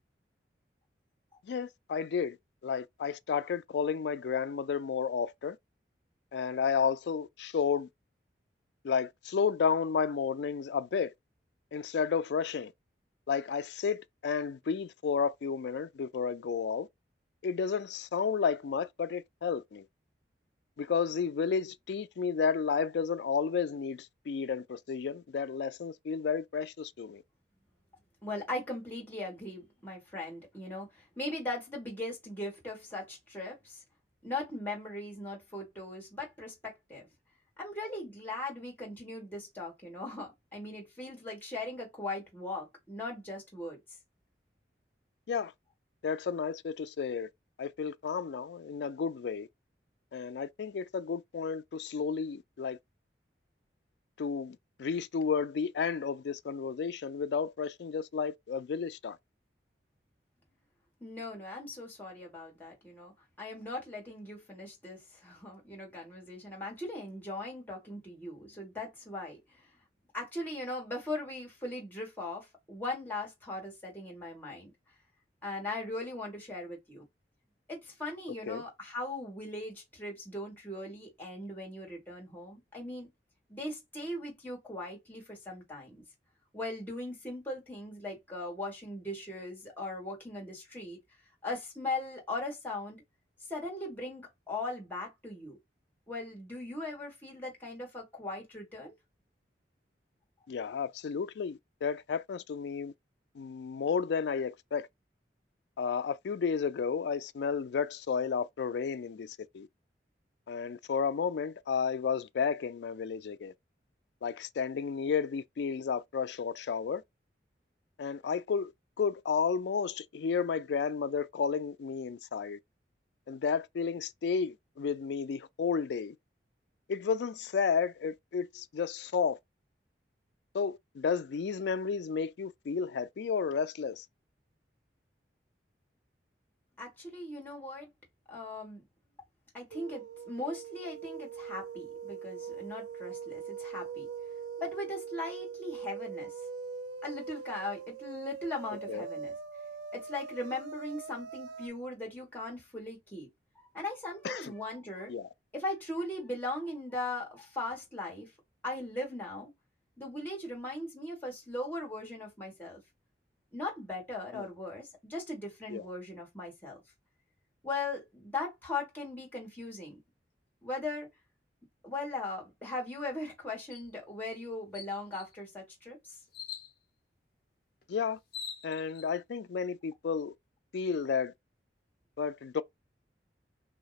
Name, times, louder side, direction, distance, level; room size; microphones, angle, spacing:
voice 1, 1.4-2.4 2.6-5.6 6.3-7.9 8.8-11.1 11.7-12.7 13.3-16.9 17.4-19.8 20.8-27.2 45.3-45.5 46.0-47.3 47.6-49.5 50.1-52.8 54.2-59.2 78.5-78.6 100.5-102.9 103.4-104.9 105.8-109.7 110.5-113.5 114.2-117.0 118.0-118.7 119.0-122.6 123.3-126.2 126.9-129.4 130.5-134.0 148.9-149.0 154.2-154.5 155.1-155.3 164.3-164.5 165.7-165.8 177.9-178.2 178.6-180.3 180.7-181.3 182.2-182.6, left 6 dB, 75° left, 0.3 m, -32 dB
voice 2, 28.2-33.8 34.2-37.0 37.6-43.8 61.0-69.7 70.1-74.7 75.4-77.0 77.7-83.1 83.5-86.0 86.5-91.0 91.4-93.0 93.5-95.6 96.1-98.9 136.8-137.9 138.3-138.8 139.5-144.1 144.6-146.3 147.0-149.3 149.9-153.3 153.5-155.1 155.5-158.3 158.6-159.5 160.0-162.8 163.5-166.8 167.6-170.0 170.6-171.1 171.8-176.2, left 2 dB, 10° left, 1.5 m, -39 dB
sound 1, 139.7-151.7, right 6 dB, 75° right, 0.4 m, -42 dB
sound 2, 173.7-173.9 174.3-174.4 174.7-175.3 176.3-176.7 177.8-177.9 178.2-179.1, left 7 dB, 55° left, 0.9 m, -43 dB
2.8 x 2.1 x 3.9 m
head